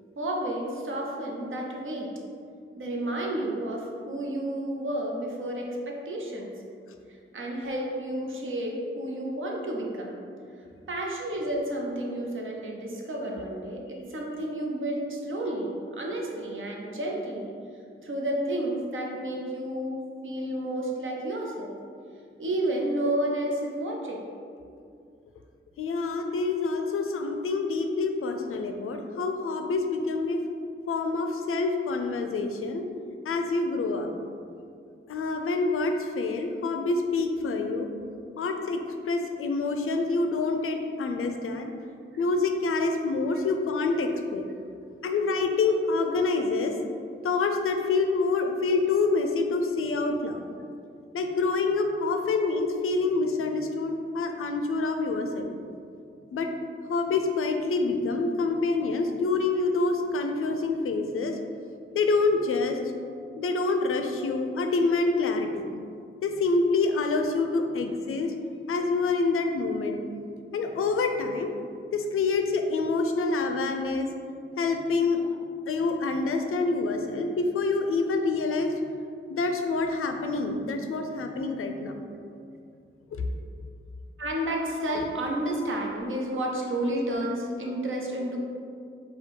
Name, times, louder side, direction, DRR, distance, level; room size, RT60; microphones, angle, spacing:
voice 1, 0.2-2.1 2.8-6.5 7.3-10.2 10.9-17.6 18.0-21.8 22.4-24.2 43.3-43.4 82.4-82.5 84.2-88.4, right 1 dB, 70° right, -1 dB, 0.8 m, -31 dB
voice 2, 25.8-30.4 30.9-32.9 33.2-34.1 35.1-37.9 38.4-41.7 42.2-44.4 45.0-46.7 47.2-50.4 51.1-55.5 56.3-56.5 56.9-61.4 61.9-62.8 63.4-65.6 66.2-68.3 68.7-70.0 70.5-71.5 71.9-74.1 74.6-75.2 75.7-78.7 79.3-82.0 83.1-83.3, left 3 dB, 85° left, 5 dB, 0.4 m, -27 dB
4.3 x 2.3 x 4.6 m, 2.3 s
wide cardioid pair, 105°, 21 cm